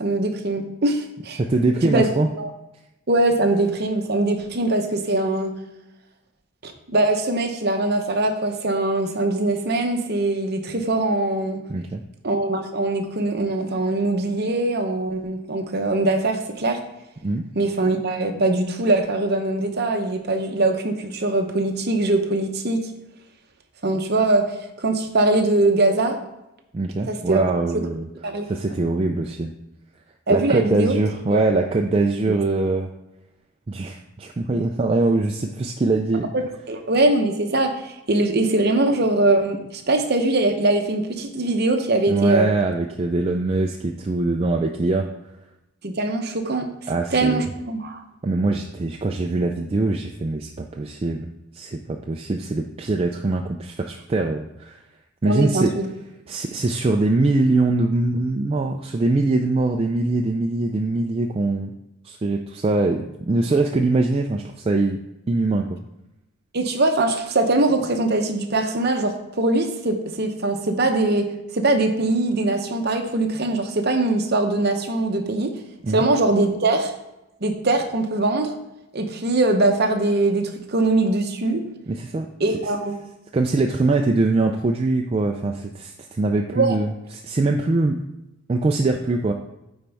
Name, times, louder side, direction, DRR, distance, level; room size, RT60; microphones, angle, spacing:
voice 1, 0.0-1.4 1.9-2.1 2.4-2.5 3.1-5.5 6.6-11.6 12.2-16.8 17.5-22.8 23.8-24.4 24.8-26.2 27.1-27.4 27.7-27.8 28.2-28.8 30.3-31.0 31.3-31.4 32.3-32.4 36.3-36.4 36.7-42.5 45.8-46.7 47.1-48.0 55.2-55.9 66.5-71.3 71.5-75.5 75.9-76.9 77.4-78.6 78.9-81.6 82.4-83.0 86.5-86.8, right 2 dB, 45° right, 5 dB, 0.8 m, -22 dB
voice 2, 1.4-2.3 11.7-12.0 17.2-17.4 26.7-28.1 28.5-29.5 30.3-32.9 33.7-36.3 42.1-45.1 46.9-47.5 48.2-51.3 51.5-54.8 55.2-55.7 56.3-61.7 62.0-65.0 65.3-65.7 75.8-76.0 81.9-82.3 83.3-88.0 88.5-89.3, right 2 dB, 25° right, 2 dB, 0.3 m, -22 dB
9.1 x 4.4 x 3.4 m, 0.92 s
head